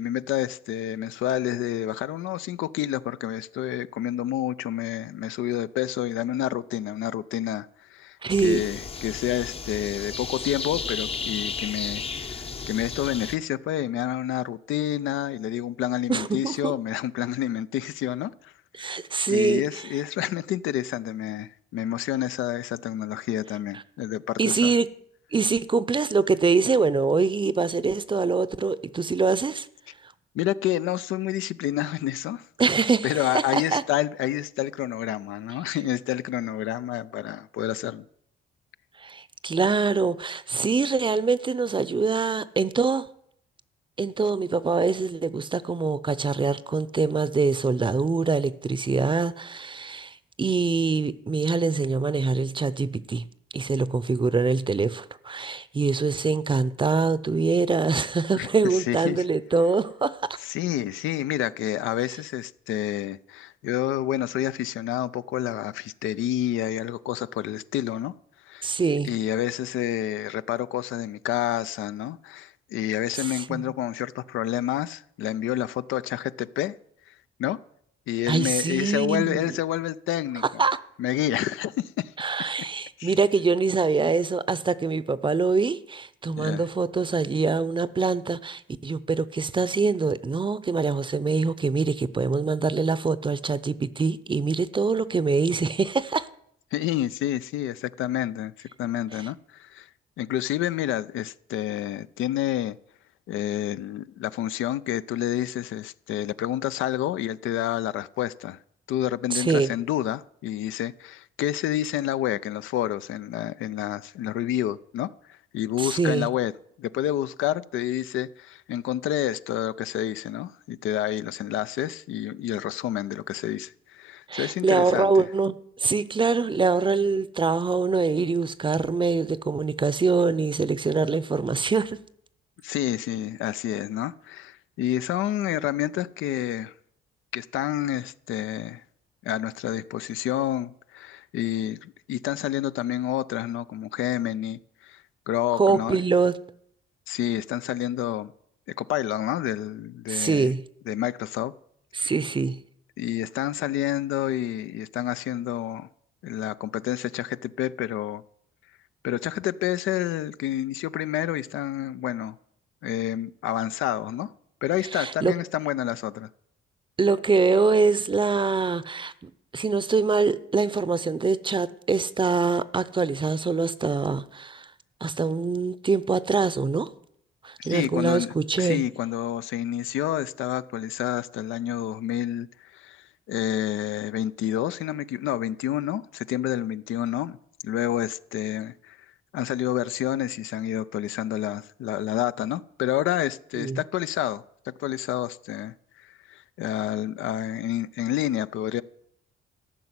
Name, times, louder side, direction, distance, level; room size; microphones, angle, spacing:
voice 1, 0.0-8.2 8.4-18.5 18.8-19.0 19.3-24.7 30.3-32.5 33.0-38.0 58.3-59.2 60.4-68.1 68.5-68.7 69.0-76.7 77.4-77.6 78.1-80.4 81.0-82.1 83.0-83.1 86.3-86.6 96.7-99.9 100.2-102.8 103.3-108.6 108.9-116.5 116.8-125.1 132.6-136.7 137.3-138.8 139.2-146.0 147.1-148.3 148.8-150.5 150.9-151.5 153.0-155.9 156.2-158.2 159.0-162.4 162.8-164.3 164.6-166.3 177.6-182.5 182.7-187.4 187.6-189.0 189.3-195.7 196.0-198.8, left 12 dB, 85° left, 0.5 m, -29 dB
voice 2, 8.2-8.6 16.1-16.7 18.7-19.7 24.4-24.9 25.3-29.7 32.6-33.8 39.0-43.1 44.0-53.2 53.5-60.2 68.6-69.2 73.2-73.7 78.3-79.6 80.6-80.8 82.2-96.3 99.2-99.3 109.3-109.7 115.8-116.3 124.3-132.0 145.6-146.4 150.1-150.6 151.9-152.6 164.9-165.4 167.0-174.7 175.0-176.9 177.4-178.8 193.6-193.8, right 4 dB, 25° right, 0.7 m, -24 dB
sound 1, 8.3-13.4, left 5 dB, 30° left, 0.7 m, -33 dB
13.5 x 5.9 x 9.6 m
cardioid pair, 90°, 20 cm